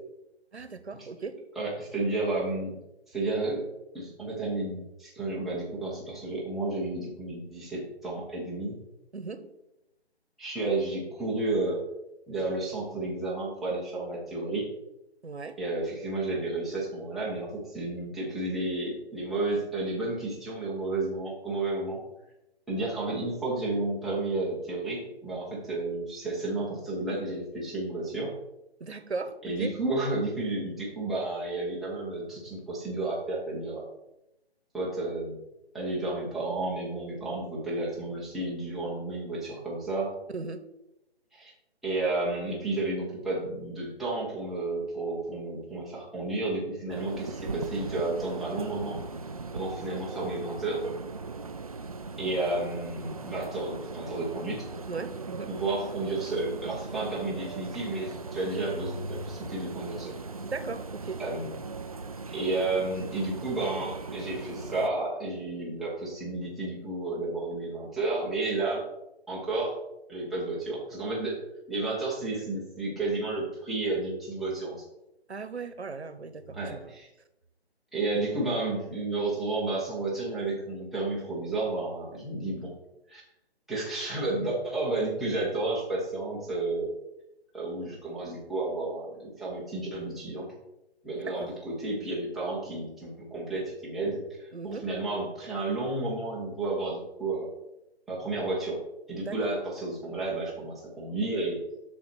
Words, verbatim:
Ah d'accord, OK. Ouais, c'est-à-dire, hem, c'est-à-dire, heu, en fait, à mes quand on m'a découvert, c'est parce que moi, j'avais du coup mes dix-sept ans et demi. Mmh mh. Je suis allé j'ai couru, heu, vers le centre d'examen pour aller faire ma théorie Ouais. et heu, effectivement, j'avais réussi à ce moment-là, mais en fait, c'est je m'étais posé les les mauvaises heu, les bonnes questions, mais au mauvais moment au mauvais moment. C'est-à-dire qu'en fait, une fois que j'ai eu mon permis, heu, théorique, bah, en fait, heu, c'est seulement à partir de là que j'ai réfléchi à une voiture D'accord, et du OK. coup du coup du du coup, bah, il y avait quand même, heu, toute une procédure à faire, c'est-à-dire, heu, soit, heu, aller vers mes parents, mais bon, mes parents ne pouvaient pas directement m'acheter du jour au lendemain une voiture comme ça Mmh mh. et hem et puis ils avaient non plus pas de temps pour me pour pour me pour me faire conduire. Du coup, finalement, qu'est-ce qui s'est passé? J'ai dû attendre un long moment avant finalement de faire mes vingt heures et hem, vingt heures, vingt heures de conduite Ouais. pour pouvoir conduire seul. Alors c'est pas un permis définitif, mais tu as déjà la possi la possibilité de conduire seul. D'accord, OK. Hem et hem et du coup, ben, j'ai fait ça et j'ai eu la possibilité du coup, heu, d'avoir mes vingt heures, mais là encore, j'avais pas de voiture. Parce qu'en fait, le les vingt heures, c'est c'est c'est quasiment le prix, heu, d'une petite voiture en soi. Ah ouais, oh là là, oui d'accord, je Ouais vois. et heu, du coup, ben, me retrouvant, bah, sans voiture, mais avec mon permis provisoire, ben, je me dis: «Bon, qu'est-ce que je fais maintenant?» Bah, du coup, j'attends, je patiente, heu heu, où je commence du coup à avoir, heu, faire mes petits jobs d'étudiant pour mettre un peu D'accord. de côté et puis il y a mes parents qui qui me complètent et qui m'aident Mmh pour mh. finalement, après un long moment, à nouveau avoir du coup, heu, ma première voiture et du coup là, à D'accord. partir de ce moment-là, bah, je commence à conduire et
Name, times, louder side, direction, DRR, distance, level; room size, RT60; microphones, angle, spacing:
voice 1, 0.5-1.4 9.1-9.5 15.2-15.6 28.8-29.7 40.3-40.6 54.9-55.5 60.4-61.2 75.3-76.8 91.1-91.5 94.5-94.9 99.3-99.4, right 4 dB, 75° right, 11 dB, 1.1 m, -37 dB
voice 2, 1.6-2.7 3.1-3.6 3.9-8.8 10.4-11.8 12.3-14.7 15.6-22.0 22.7-28.3 29.4-33.8 34.7-35.4 35.7-40.1 41.3-41.5 41.8-49.0 49.5-50.8 52.2-54.6 55.5-60.1 61.2-61.5 62.3-68.8 69.3-69.8 70.1-71.4 71.7-74.8 76.5-77.1 77.9-82.7 83.1-83.2 83.7-86.9 87.5-90.5 91.0-97.5 98.1-98.8 99.1-101.6, right 2 dB, ahead, -7 dB, 0.7 m, -32 dB
sound 1, 46.9-64.9, right 3 dB, 35° right, 0.4 m, -39 dB
12.5 x 4.2 x 4.4 m, 0.90 s
figure-of-eight pair, 145°, 33 cm